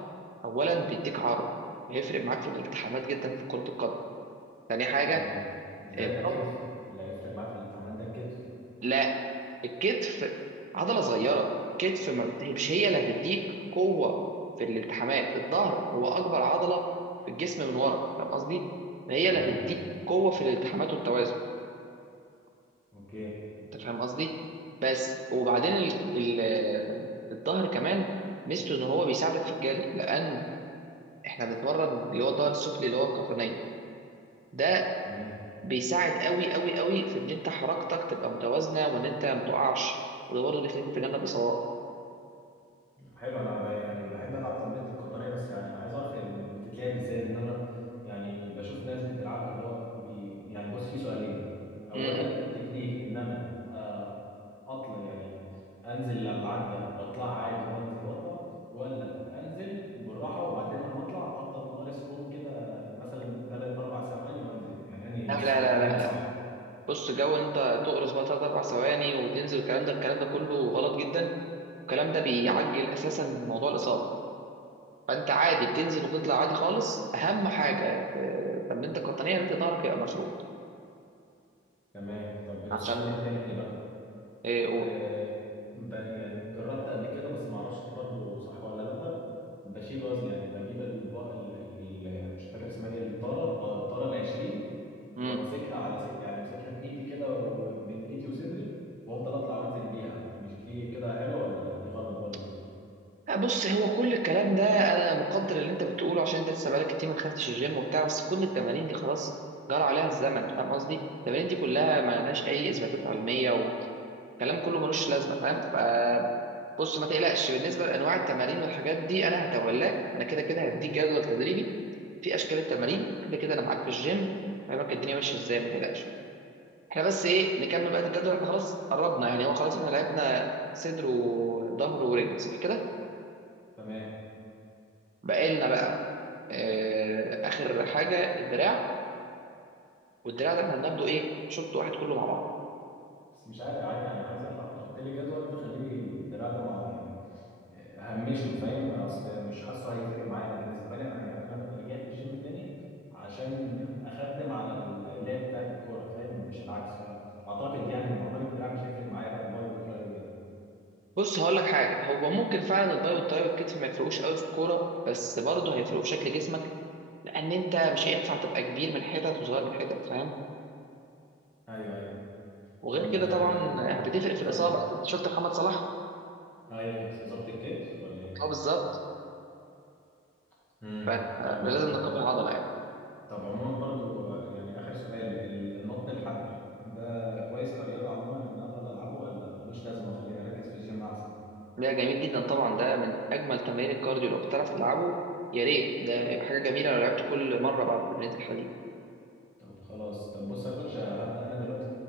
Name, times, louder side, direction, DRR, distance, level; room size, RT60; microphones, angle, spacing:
voice 1, 0.4-1.5 1.9-4.0 4.7-5.2 6.0-6.4 8.8-9.1 9.8-10.3 10.7-11.5 11.8-13.4 13.7-14.2 14.6-16.9 17.3-18.6 19.1-21.3 23.7-24.3 24.8-28.1 28.5-30.4 31.2-33.6 34.5-34.9 35.6-39.9 40.3-41.6 51.9-52.2 65.3-66.1 66.9-71.3 71.9-74.0 75.1-80.3 82.7-83.2 84.4-84.8 95.2-95.4 103.3-109.3 109.7-111.0 111.3-113.7 114.4-116.3 116.8-121.7 122.2-124.3 124.7-126.0 126.9-130.5 130.8-132.8 135.2-136.0 136.5-138.8 140.2-141.2 141.5-142.4 161.2-166.6 167.2-170.3 172.8-175.8 178.4-178.9 181.1-182.6 191.8-195.2 195.5-198.7, right 3 dB, 40° right, 5 dB, 0.5 m, -28 dB
voice 2, 5.8-6.4 6.9-8.4 19.3-19.6 22.9-23.4 35.0-35.3 43.0-47.6 48.0-51.4 51.9-54.1 54.7-55.4 55.8-58.4 58.7-66.2 81.9-83.7 84.7-85.3 85.7-89.2 89.6-94.6 95.2-98.7 99.1-102.5 133.8-134.1 143.4-147.1 147.7-152.7 153.1-157.2 157.4-160.3 171.7-172.1 172.9-173.8 174.4-174.7 176.7-178.4 180.8-181.1 181.4-181.9 183.3-186.4 186.8-191.4 199.6-201.8, left 1 dB, 10° left, -8 dB, 1.7 m, -36 dB
8.6 x 3.5 x 4.6 m, 2.5 s
head